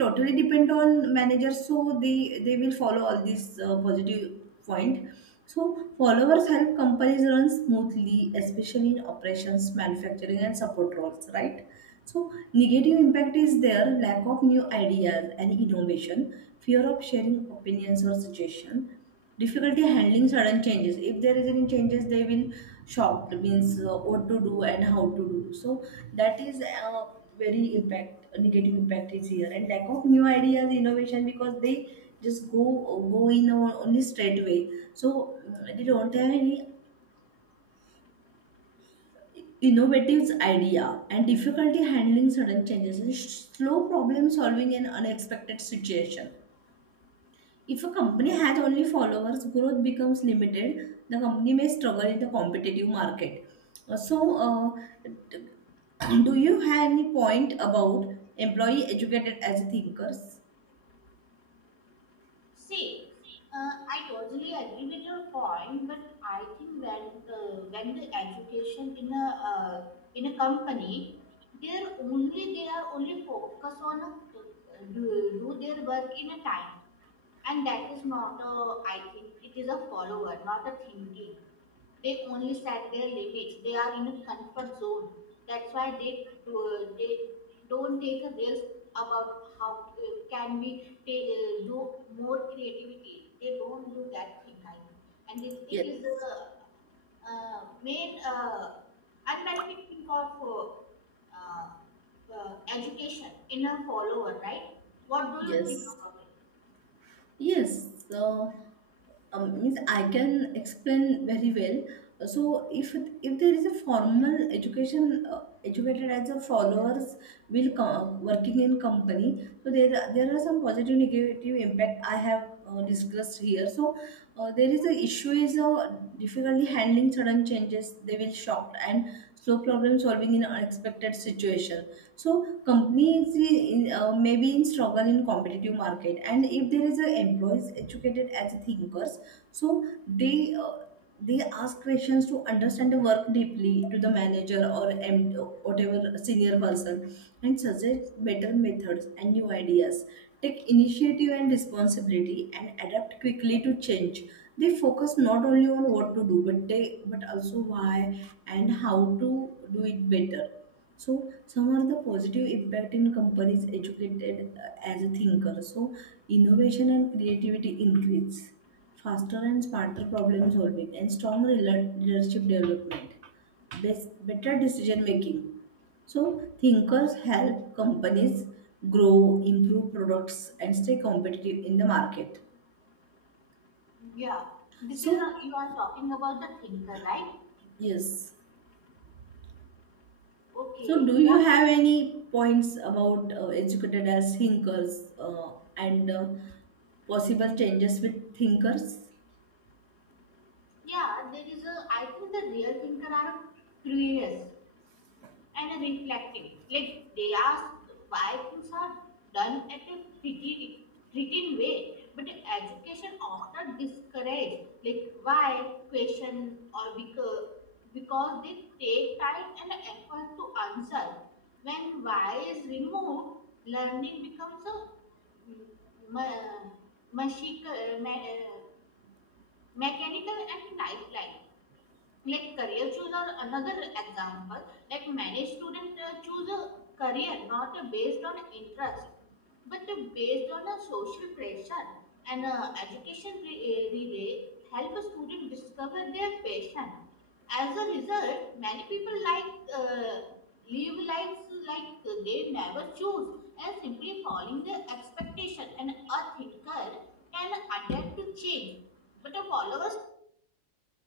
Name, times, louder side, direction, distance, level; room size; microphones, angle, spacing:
voice 1, 0.0-4.4 4.7-5.1 5.6-11.6 12.1-16.4 16.7-18.8 19.4-31.9 32.2-36.7 39.3-46.3 47.7-53.4 53.9-55.5 56.0-60.3 95.7-95.8 105.4-105.8 107.4-108.6 109.3-131.9 132.2-139.4 139.6-140.9 141.2-160.5 161.1-168.4 169.0-173.1 173.7-175.6 176.1-178.5 178.8-182.4 185.0-185.3 186.9-187.0 187.8-188.1 190.9-196.5 197.1-199.0, right 6 dB, 50° right, 1.0 m, -26 dB
voice 2, 63.5-69.8 70.1-71.0 71.6-74.4 74.7-76.7 77.4-79.3 79.6-81.3 82.0-85.1 85.5-86.2 86.5-87.2 87.7-88.6 88.9-89.3 89.6-90.7 91.1-94.3 94.6-94.8 95.3-96.4 97.2-98.7 99.3-100.7 101.3-101.7 102.3-104.6 105.1-106.1 184.0-184.4 184.8-187.2 190.5-191.4 200.8-203.3 203.8-204.4 205.5-206.9 207.2-207.6 208.1-208.9 209.3-210.7 211.1-211.8 212.2-214.5 214.8-217.4 218.1-218.5 218.8-221.1 221.6-223.2 223.7-224.8 225.5-225.6 226.0-226.7 227.1-228.6 229.8-231.3 232.2-234.6 234.9-236.7 237.0-238.9 239.7-241.9 242.3-244.4 244.7-246.9 247.5-250.2 250.7-253.3 253.6-257.0 257.3-258.7 259.2-260.0, left 3 dB, 80° left, 3.3 m, -34 dB
17.0 x 14.5 x 5.3 m
omnidirectional pair, 1.7 m